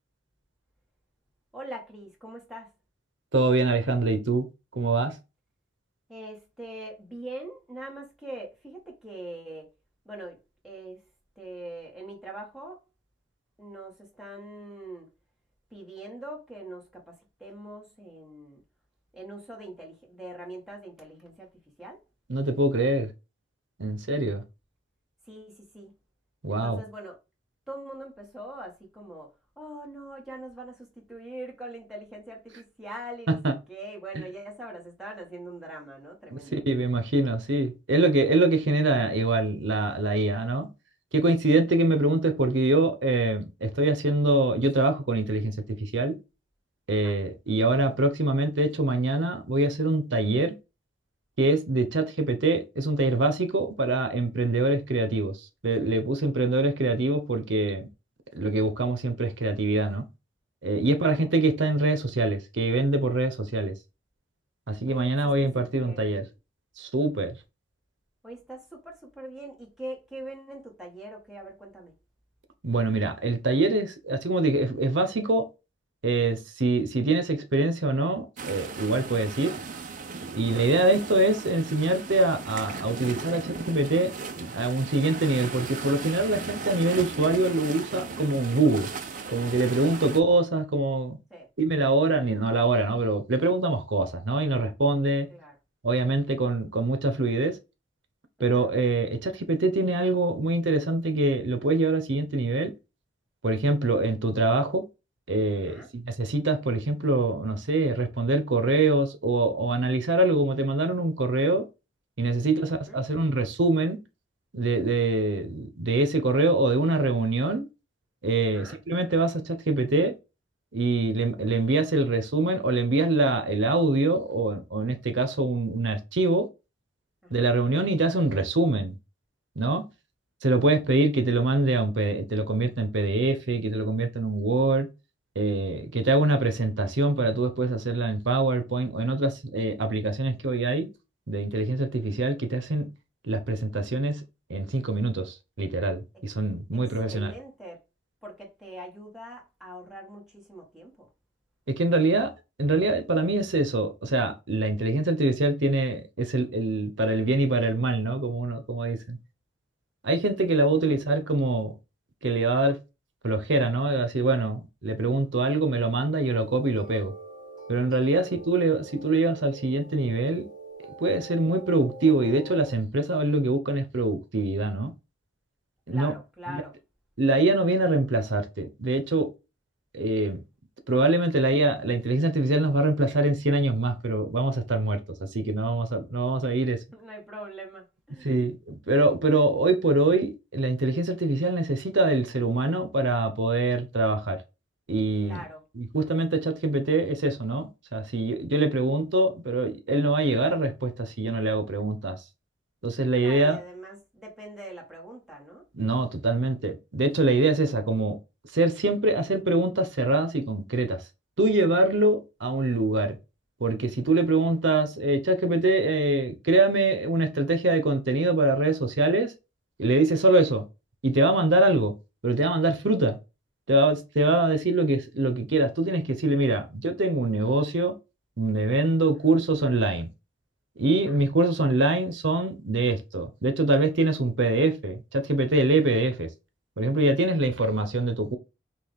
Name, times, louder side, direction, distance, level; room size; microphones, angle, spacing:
voice 1, 1.5-2.7 6.1-9.7 10.0-10.4 10.6-11.0 11.4-12.8 13.6-15.1 15.7-18.6 19.1-21.5 21.8-22.0 25.2-25.9 26.5-27.2 27.7-33.4 33.7-36.6 46.9-47.1 61.0-61.3 64.9-65.5 65.8-66.3 68.2-71.9 80.5-80.7 91.3-91.5 95.3-95.6 98.4-98.7 105.7-105.9 112.5-113.0 118.5-118.8 127.2-127.6 146.7-147.8 148.2-151.1 168.1-168.3 175.9-176.7 186.9-188.3 195.2-195.6 198.8-198.9 203.2-205.6 211.9-212.0 231.0-231.2, right 1 dB, ahead, 1.5 m, -42 dB
voice 2, 3.3-4.5 4.7-5.2 22.3-23.1 23.8-24.4 26.4-26.8 33.3-33.5 36.3-40.7 41.1-46.2 46.9-50.5 51.4-57.9 58.3-60.1 60.6-63.8 64.7-66.2 66.8-67.4 72.6-75.5 76.0-79.6 80.3-84.1 84.4-88.9 89.3-91.2 91.6-95.3 95.8-97.6 98.4-102.7 103.4-104.9 105.3-111.7 112.2-114.0 114.5-117.7 118.2-120.1 120.7-126.5 127.3-129.0 129.6-129.9 130.4-134.9 135.4-140.9 141.3-142.9 143.2-144.2 144.5-147.3 151.7-152.3 152.6-159.2 160.0-161.8 162.2-162.8 163.2-167.1 167.7-170.5 171.0-174.9 175.9-176.1 176.5-176.6 177.2-179.3 179.9-180.4 180.9-186.8 188.2-194.4 194.9-195.4 195.8-202.2 202.8-203.6 205.8-208.2 208.5-211.0 211.4-213.2 213.6-219.3 219.8-220.7 221.0-221.9 222.2-223.2 223.7-228.0 228.4-230.1 230.8-236.3 236.8-238.4, right 2 dB, 75° right, 0.8 m, -24 dB
sound 1, 78.4-90.2, right 4 dB, 40° right, 0.5 m, -37 dB
sound 2, 166.2-172.8, right 2 dB, 20° left, 1.5 m, -44 dB
6.0 x 2.4 x 3.5 m
head